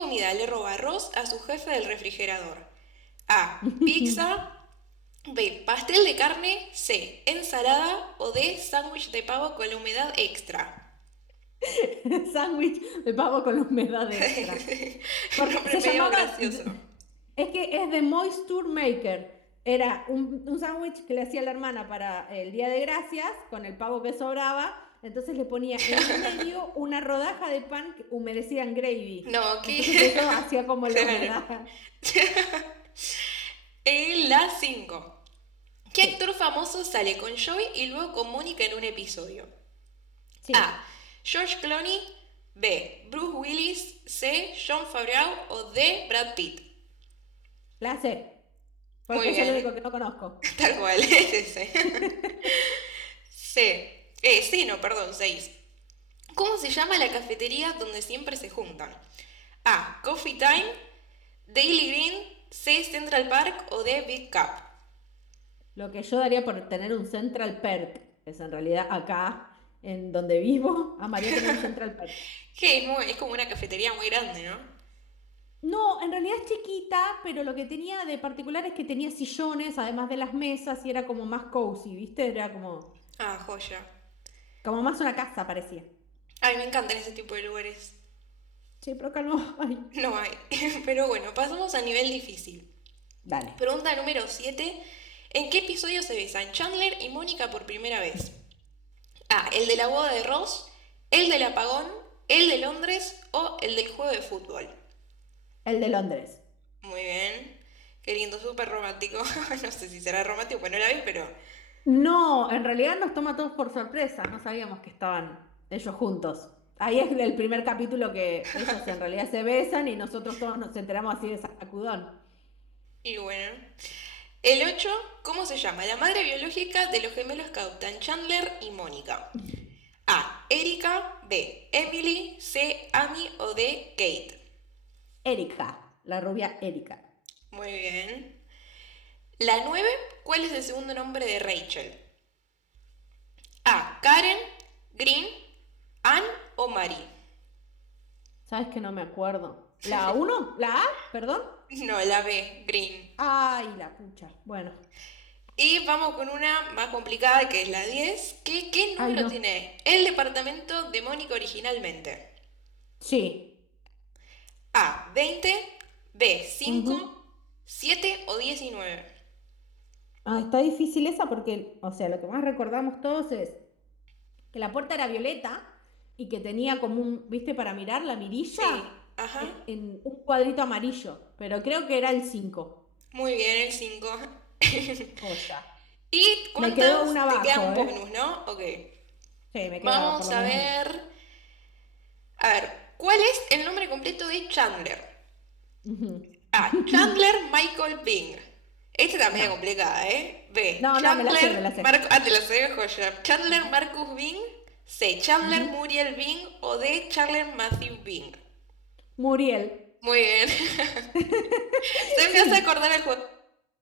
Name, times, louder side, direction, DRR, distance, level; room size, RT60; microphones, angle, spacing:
voice 1, 0.0-2.6 3.3-3.5 3.9-4.4 5.2-10.7 14.1-16.5 25.8-26.5 29.3-30.4 30.9-31.3 32.0-32.6 33.0-33.5 33.9-35.0 35.9-39.5 40.5-42.0 42.6-46.5 49.1-49.6 50.4-51.9 52.4-53.8 54.2-55.5 56.4-60.8 61.5-62.2 62.5-64.5 71.2-71.7 72.1-74.6 83.2-83.8 86.4-87.9 89.9-92.6 93.6-98.3 99.3-100.6 101.1-102.0 102.3-104.7 106.8-107.5 108.1-111.7 118.4-119.0 120.3-120.5 123.0-129.2 130.1-134.2 137.5-138.2 138.6-139.0 139.4-140.0 140.3-141.9 143.6-144.5 144.9-145.3 146.0-147.0 149.8-150.0 151.7-153.1 154.9-155.2 155.6-162.2 164.7-165.6 166.1-167.1 167.7-169.0 178.6-178.8 179.2-179.5 183.1-184.3 184.6-185.6 186.1-187.0 187.4-188.8 189.8-191.0 192.4-192.7 193.0-195.0 196.5-198.5 199.0-204.5 204.9-208.3 210.0-211.1 211.8-213.1, right 8 dB, 40° right, 12 dB, 3.7 m, -26 dB
voice 2, 3.6-4.2 11.6-14.6 15.4-16.8 17.4-19.2 19.7-24.7 25.0-29.2 29.7-31.7 40.4-40.6 47.8-48.2 49.1-50.3 52.0-52.1 65.8-67.9 68.3-69.4 69.8-72.1 75.6-82.8 84.6-85.8 88.8-89.8 93.3-93.5 98.1-98.3 105.7-106.3 111.9-115.4 115.7-116.4 116.8-122.1 129.3-129.5 135.2-135.8 136.1-136.8 148.5-149.5 149.8-151.5 153.2-154.7 159.0-159.3 163.0-163.3 166.7-167.0 170.3-173.5 174.5-175.6 176.2-178.8 179.4-182.7 185.2-185.6 186.6-187.9 189.5-190.7 195.8-196.2 196.7-197.1 199.3-199.5 200.8-201.7 205.4-205.7 209.2-209.7 211.1-212.6, left 6 dB, 30° left, 8 dB, 2.2 m, -28 dB
22.5 x 13.0 x 9.5 m, 0.68 s
hypercardioid pair, 75°, 20 cm